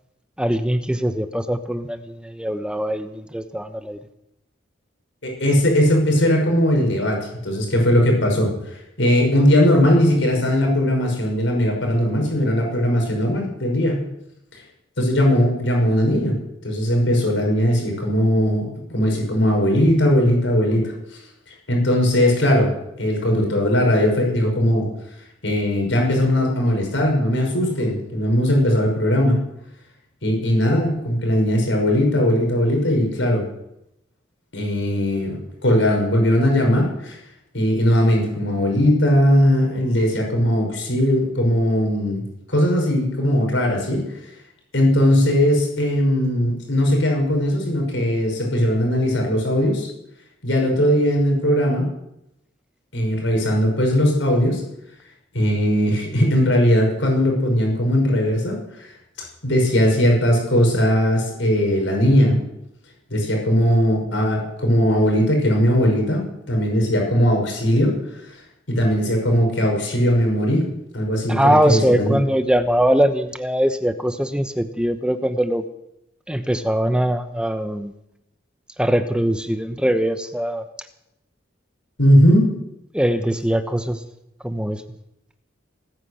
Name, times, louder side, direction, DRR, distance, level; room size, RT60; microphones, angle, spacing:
voice 1, 0.4-4.0 71.3-75.6 76.3-77.9 78.8-80.6 82.9-84.0 84.4-84.8, equal, 5° right, 9 dB, 1.0 m, -21 dB
voice 2, 5.2-14.0 14.5-14.6 15.0-16.4 16.6-20.9 21.7-22.7 23.0-24.9 25.4-29.4 30.2-33.5 34.5-37.2 37.5-42.2 42.5-44.0 44.7-49.9 50.4-51.9 52.9-54.6 55.3-58.9 59.2-62.4 63.1-68.0 68.7-70.7 70.9-72.2 82.0-82.5, equal, 90° left, 1 dB, 5.9 m, -19 dB
18.0 x 10.0 x 8.1 m, 0.83 s
head